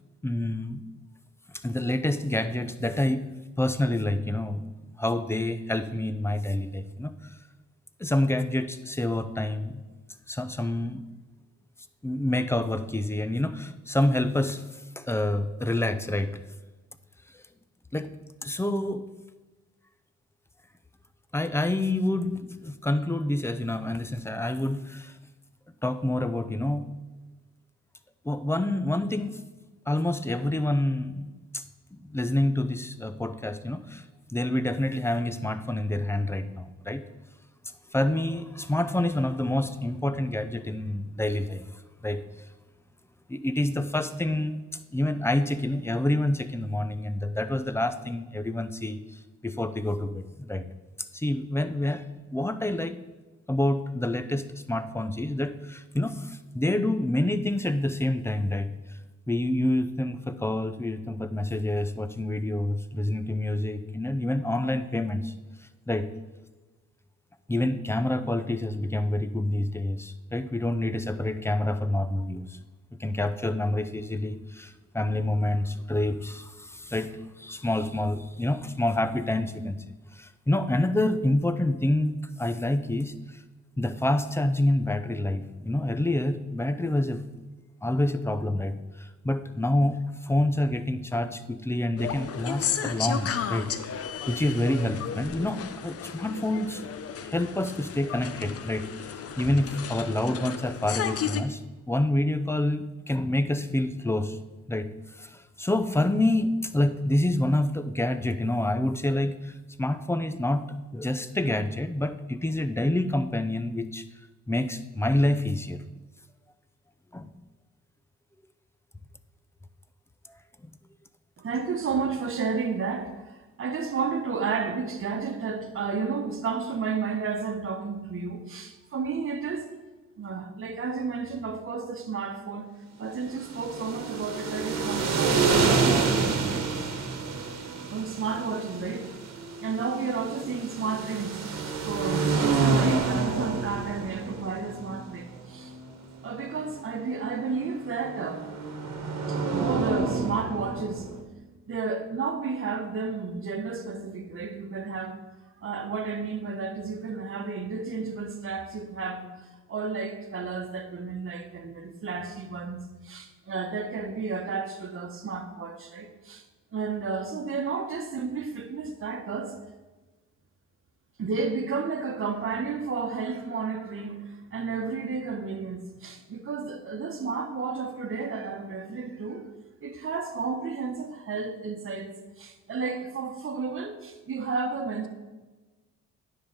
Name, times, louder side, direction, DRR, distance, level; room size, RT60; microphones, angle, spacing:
voice 1, 0.2-0.8 1.6-3.2 3.6-4.7 5.0-7.3 8.0-9.8 10.3-11.0 12.0-16.4 17.3-17.4 17.9-18.1 18.4-19.0 21.3-25.2 25.8-26.9 28.2-29.4 29.9-31.3 31.5-31.6 31.9-34.0 34.3-37.0 37.9-41.7 42.0-42.2 43.3-44.6 44.9-50.7 51.1-53.0 53.5-58.7 59.3-65.3 65.9-66.1 67.5-72.6 73.0-79.8 80.1-83.4 83.8-87.2 87.8-93.7 94.3-96.8 97.2-101.6 101.9-104.4 104.7-110.7 110.9-114.0 114.5-115.8 117.1-117.3 120.3-120.4, left 1 dB, 10° left, 11 dB, 0.5 m, -27 dB
Supermarket - self service machine, 92.0-101.4, left 8 dB, 50° left, 0.7 m, -34 dB
voice 2, 121.4-129.7 130.2-132.6 133.0-136.7 137.9-139.1 139.6-141.4 141.8-145.7 146.2-148.4 149.3-151.1 151.7-155.2 155.6-166.4 166.7-169.6 171.2-179.5 179.8-185.1, right 5 dB, 45° right, 6 dB, 1.2 m, -32 dB
sound 1, 133.3-151.2, right 4 dB, 60° right, 1.3 m, -28 dB
9.9 x 3.9 x 6.7 m, 1.2 s
cardioid pair, 90°, 30 cm